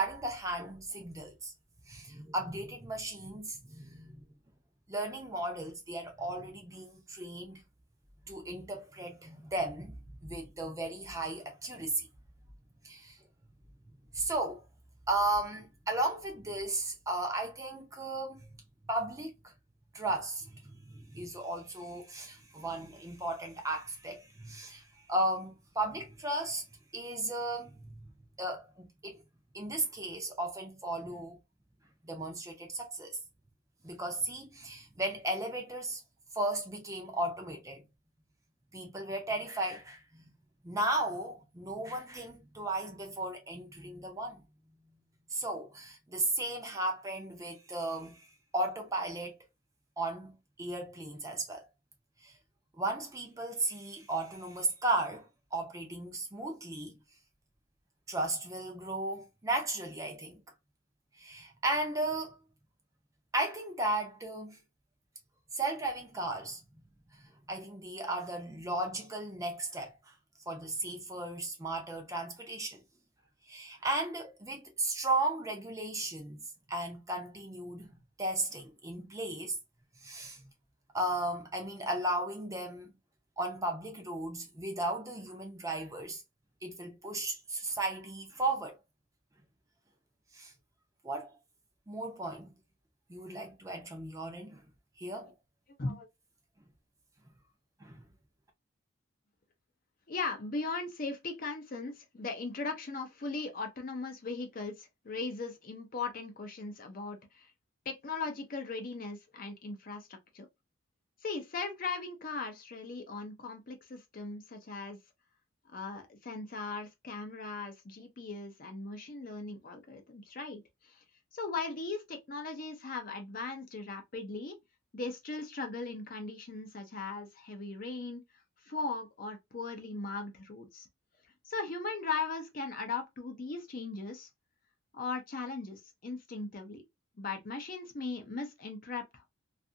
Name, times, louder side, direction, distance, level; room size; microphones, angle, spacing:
voice 1, 0.0-1.5 1.9-4.2 4.9-7.6 8.3-12.1 12.8-13.2 14.1-14.6 15.1-18.6 18.9-19.5 19.9-26.7 26.9-28.0 28.4-29.2 29.5-31.4 32.0-33.2 33.8-36.0 36.3-37.8 38.7-40.3 40.6-44.4 45.3-48.3 48.5-49.4 50.0-51.7 52.2-52.3 52.7-56.9 58.1-60.4 61.2-62.4 63.3-64.6 65.5-66.6 67.5-70.0 70.5-72.8 73.5-79.6 80.0-80.4 80.9-82.9 83.4-86.2 86.6-88.8 90.3-90.5 91.0-91.3 91.9-92.5 93.1-94.6 95.0-95.3 97.8-98.0, right 2 dB, 15° right, 0.6 m, -35 dB
voice 2, 100.1-107.5 107.9-110.5 111.2-115.0 115.7-121.0 121.3-124.6 124.9-128.2 128.6-130.9 131.4-134.3 134.9-136.8 137.2-139.3, left 3 dB, 45° left, 0.5 m, -38 dB
2.6 x 2.4 x 2.6 m
head